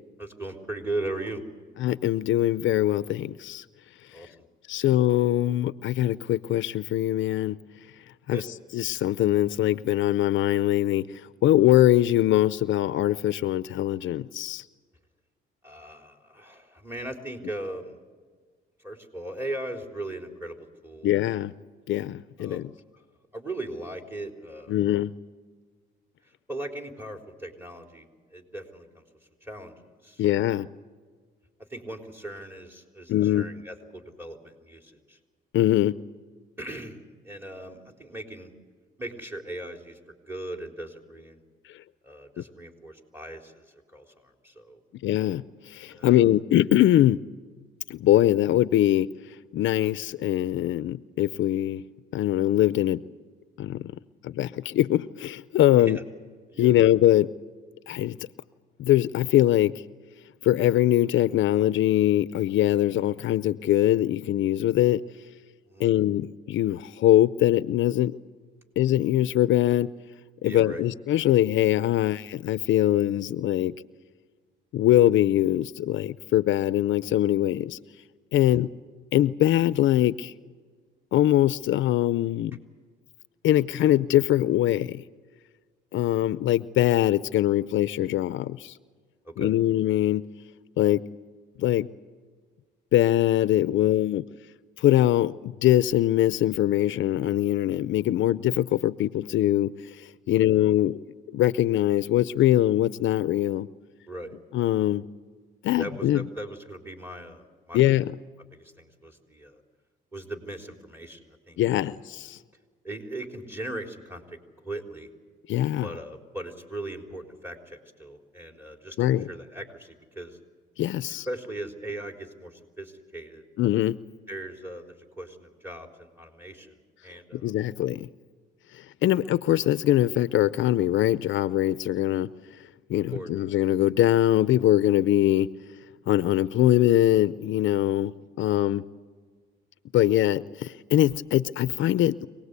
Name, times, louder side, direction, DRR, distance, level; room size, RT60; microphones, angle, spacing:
voice 1, 0.2-1.4 4.1-4.4 8.3-8.4 15.6-18.0 18.8-21.1 22.4-22.7 22.9-23.0 23.3-24.8 26.5-29.1 29.4-29.7 30.0-30.6 31.7-35.2 36.6-38.5 39.0-40.0 40.3-41.4 42.0-43.7 43.9-44.8 45.9-46.3 55.7-56.0 56.5-56.7 65.6-65.9 70.4-70.8 78.5-78.6 89.2-89.5 100.2-100.5 104.1-104.3 105.8-107.8 108.5-109.6 110.1-111.9 112.8-114.4 114.6-115.1 115.8-120.4 121.3-123.4 124.3-127.5 133.1-133.3, right 1 dB, 10° right, 3 dB, 3.8 m, -38 dB
voice 2, 1.8-3.6 4.7-7.6 8.3-8.5 8.7-11.1 11.4-14.6 21.0-21.5 21.9-22.7 24.7-25.1 30.2-30.7 33.1-33.5 35.5-35.9 45.0-47.2 47.9-49.1 49.5-51.8 52.1-53.0 53.6-53.8 54.2-56.0 56.6-57.3 57.9-58.2 58.8-59.8 60.4-65.0 65.8-68.2 68.8-69.9 70.4-73.7 74.7-77.8 78.3-78.7 79.1-80.3 81.1-82.6 83.4-85.0 85.9-88.7 89.4-90.2 90.8-91.0 91.6-91.9 92.9-94.2 94.8-99.7 100.0-101.0 101.3-103.7 104.5-105.0 105.6-106.2 107.7-108.1 111.6-112.4 115.5-115.9 119.0-119.3 120.8-121.3 123.6-124.0 127.3-128.1 129.0-132.3 132.9-135.5 136.1-138.8 139.9-142.3, left 13 dB, 75° left, 16 dB, 0.6 m, -22 dB
25.5 x 19.0 x 8.2 m, 1.5 s
cardioid pair, 90°, 20 cm